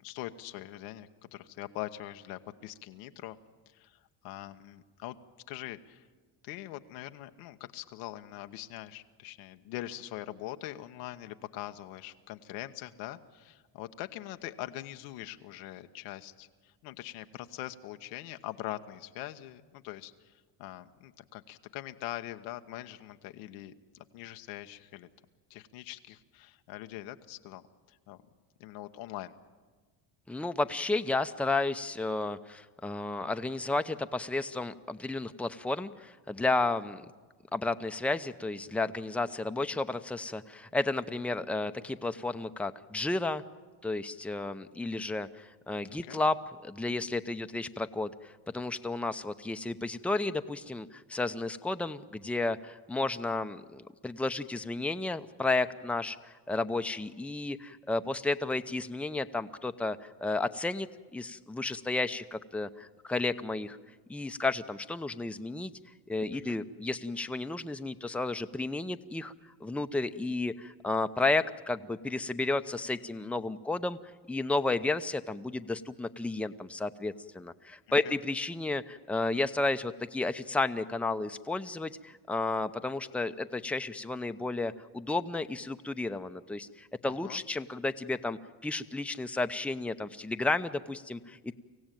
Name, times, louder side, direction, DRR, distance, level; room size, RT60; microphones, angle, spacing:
voice 1, 0.0-3.4 3.7-4.0 4.2-5.2 5.5-6.1 6.4-20.3 20.6-25.1 25.5-27.6 27.9-28.2 28.6-29.3 46.0-46.2 66.3-66.6 78.0-78.2 87.2-87.4, left 14 dB, 90° left, 8 dB, 1.1 m, -43 dB
voice 2, 30.3-37.1 37.5-43.4 43.8-63.8 64.1-65.7 66.1-69.3 69.6-74.0 74.3-91.5, left 2 dB, 5° left, 9 dB, 0.7 m, -32 dB
24.5 x 16.0 x 9.1 m, 1.4 s
supercardioid pair, 80°, 47 cm